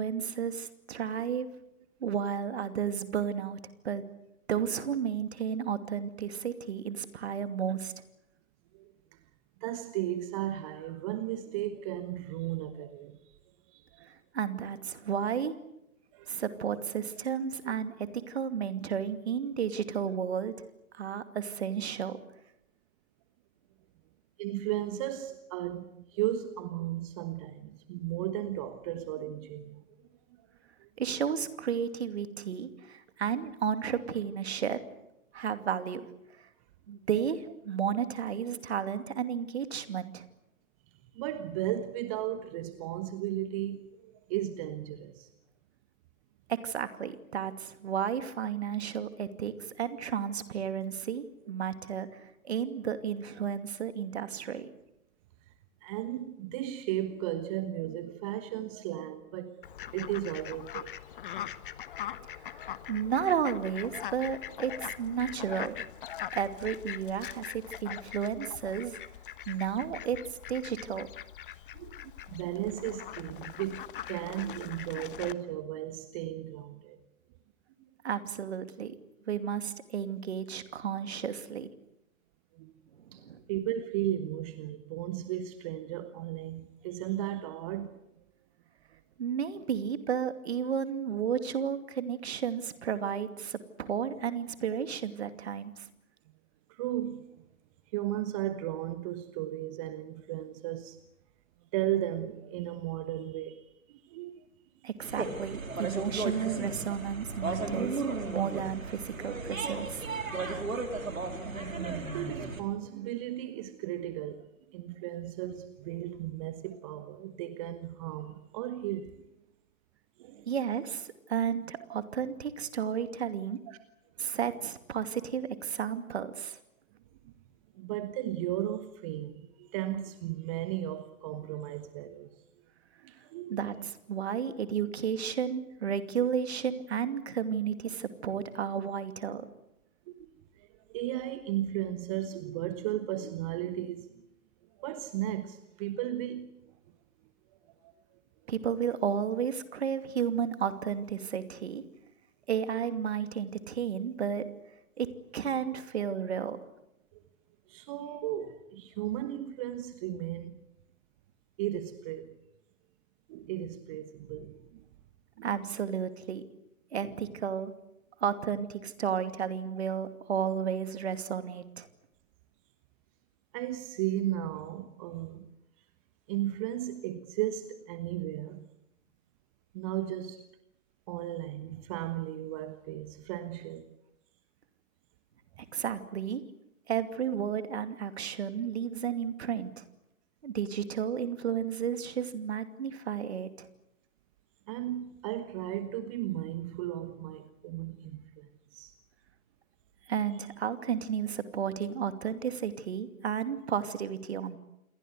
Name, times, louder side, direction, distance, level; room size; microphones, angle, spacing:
voice 1, 0.0-1.5 2.0-3.6 3.8-4.0 4.5-7.9 14.1-15.5 16.3-20.5 20.9-22.2 31.0-34.8 35.3-36.1 36.9-40.2 46.5-54.7 62.5-62.6 62.9-65.8 66.3-69.0 69.5-71.1 78.0-78.9 79.3-81.7 83.1-83.4 89.2-95.9 104.8-110.0 120.5-123.6 124.2-126.6 133.5-139.4 148.5-151.8 152.5-154.5 155.0-155.1 155.3-156.6 165.4-166.4 166.9-167.7 168.2-171.9 185.7-186.4 186.9-189.9 190.4-193.7 200.1-204.6, right 8 dB, 50° right, 2.6 m, -32 dB
voice 2, 9.6-13.2 13.7-14.1 16.1-16.3 17.7-17.8 24.4-25.8 26.1-29.8 30.8-30.9 41.1-45.3 55.8-59.6 59.9-60.9 71.7-77.0 82.5-82.7 83.1-88.0 96.7-97.3 97.9-101.0 101.7-104.5 108.5-108.6 111.8-119.2 120.2-120.5 123.7-123.8 127.2-127.3 127.7-132.3 133.0-133.6 140.2-140.3 140.6-144.2 144.8-146.5 147.8-147.9 157.7-160.6 161.6-162.3 163.3-164.9 165.4-165.5 166.9-167.1 173.5-175.5 176.3-178.7 179.7-180.5 181.1-183.9 194.7-198.9 200.0-200.1, right 13 dB, 25° right, 1.3 m, -35 dB
Fowl, 59.6-75.3, left 11 dB, 40° left, 1.3 m, -42 dB
sound 1, 105.0-112.6, right 3 dB, 70° right, 4.6 m, -35 dB
29.0 x 22.0 x 8.2 m
figure-of-eight pair, 130°, 42 cm